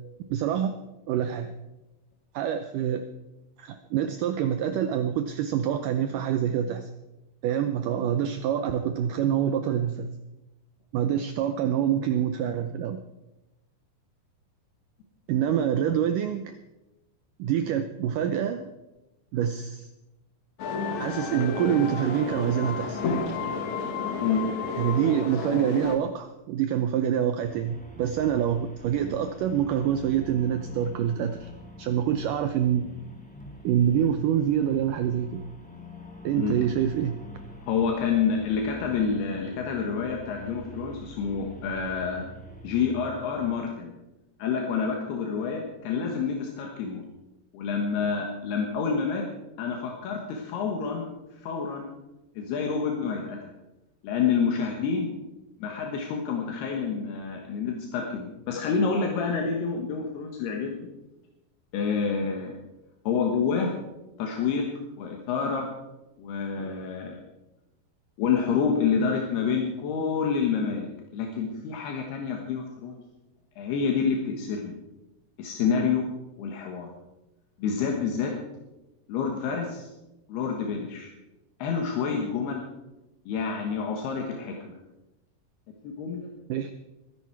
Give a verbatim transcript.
بصراحه اقول لك حاجه، حقق في نيد ستارك لما اتقتل انا ما كنتش لسه متوقع ان ينفع حاجه زي كده تحصل، فاهم؟ ما قدرتش اتوقع، انا كنت متخيل ان هو بطل المسلسل، ما قدرتش اتوقع ان هو ممكن يموت فعلا في الاول. انما الريد ويدنج دي كانت مفاجاه، بس حاسس ان كل المتفرجين كانوا عايزينها تحصل. يعني دي مفاجاه ليها واقع، ودي كان مفاجاه ليها واقع تاني. بس انا لو اتفاجئت اكتر ممكن اكون اتفاجئت ان نيد ستارك اللي اتقتل، عشان ما كنتش اعرف ان ان جيم اوف ثرونز يقدر يعمل حاجه زي كده. انت ايه شايف ايه؟ هو كان اللي كتب اللي كتب الروايه بتاعت جيم اوف ثرونز اسمه آه جي ار ار مارتن. قال لك وانا بكتب الروايه كان لازم نيد ستارك يموت، ولما لما اول ما مات انا فكرت فورا فورا ازاي روب ابنه هيتقتل، لان المشاهدين ما حدش فيهم كان متخيل ان ان نيد ستارك يموت. بس خليني اقول لك بقى انا ليه جيم اوف ثرونز اللي عجبني. آه هو جواه تشويق واثاره و والحروب اللي دارت ما بين كل الممالك، لكن في حاجه ثانيه في جيم اوف ثرونز هي دي اللي بتأثرني، السيناريو والحوار. بالذات بالذات لورد فارس ولورد بيليش قالوا شويه جمل يعني عصاره الحكمه. كانت في جمله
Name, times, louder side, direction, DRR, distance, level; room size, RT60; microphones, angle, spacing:
voice 1, 0.3-0.7 1.1-1.5 2.3-3.0 3.6-6.9 7.4-10.1 10.9-13.0 15.3-16.6 17.4-18.7 19.3-19.9 21.0-23.0 24.8-31.5 31.8-32.9 33.6-35.4 36.2-37.2 86.5-86.7, right 9 dB, 80° right, 9 dB, 1.9 m, -26 dB
sound 1, 20.6-26.0, left 4 dB, 55° left, 2.4 m, -31 dB
sound 2, 27.4-43.5, equal, 5° left, 1.6 m, -46 dB
voice 2, 37.7-42.3 42.6-43.9 44.4-47.0 47.5-49.3 49.6-51.1 51.4-51.9 52.4-53.4 54.0-55.1 55.6-60.8 61.7-62.6 63.1-63.7 64.2-64.6 65.0-65.7 66.2-67.2 68.2-70.9 71.1-73.0 73.6-74.8 75.4-76.1 76.4-76.9 77.6-78.3 79.1-79.9 80.3-81.1 81.6-82.6 83.3-84.7 86.0-86.3, left 6 dB, 80° left, 1 dB, 3.5 m, -28 dB
22.5 x 10.5 x 4.7 m, 1.0 s
omnidirectional pair, 4.5 m